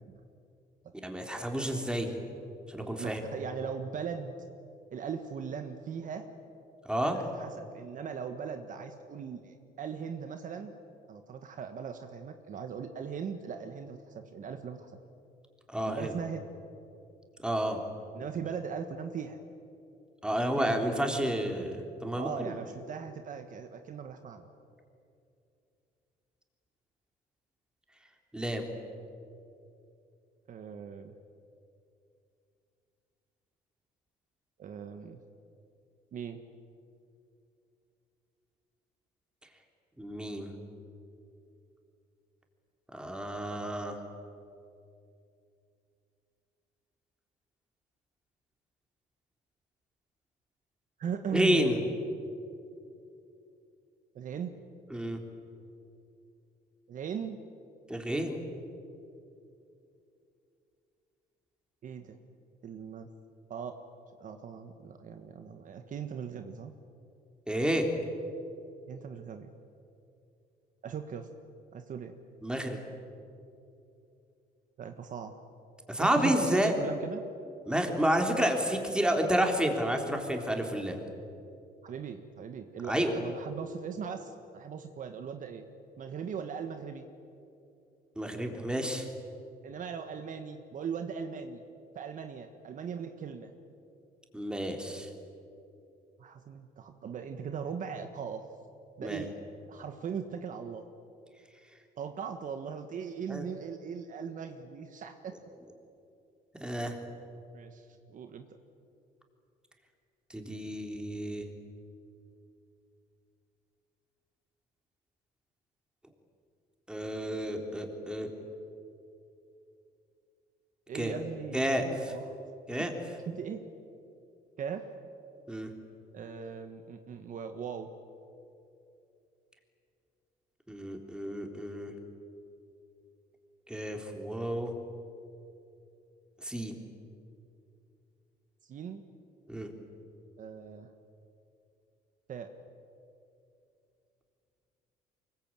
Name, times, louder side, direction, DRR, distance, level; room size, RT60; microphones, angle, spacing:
voice 1, 0.9-2.1 2.7-3.2 6.9-7.2 15.7-16.1 17.4-17.8 20.2-22.5 28.3-28.7 40.0-40.5 42.9-44.0 51.3-51.8 54.9-55.2 57.9-58.4 67.5-67.9 72.4-72.8 75.9-76.7 77.7-81.0 82.9-83.1 88.2-89.1 94.3-95.1 99.0-99.2 103.3-103.4 106.6-107.0 110.3-111.5 116.9-118.3 120.9-121.2 121.5-122.1 122.7-122.9 125.5-125.7 130.7-131.9 133.7-134.7 136.4-136.7 139.5-139.7, equal, 5° right, 3 dB, 3.7 m, -30 dB
voice 2, 3.0-4.4 4.9-6.3 7.1-10.7 11.1-14.9 15.8-16.4 18.1-19.4 20.4-20.8 22.1-24.4 30.5-31.1 34.6-35.2 36.1-36.4 51.0-51.9 54.1-54.6 56.9-57.4 61.8-62.2 62.6-63.1 63.5-63.8 64.2-66.7 68.9-69.5 70.8-71.3 71.7-72.2 74.8-75.3 76.0-77.2 81.8-85.7 86.0-87.1 89.6-91.6 91.9-93.5 96.2-98.4 99.0-99.3 99.7-100.8 102.0-105.3 107.5-108.6 120.9-122.2 123.3-123.6 124.6-124.9 126.1-127.9 138.6-139.0 140.4-140.9 142.3-142.5, right 7 dB, 50° right, 7 dB, 1.6 m, -39 dB
24.0 x 22.0 x 9.1 m, 2.7 s
cardioid pair, 110°, 17 cm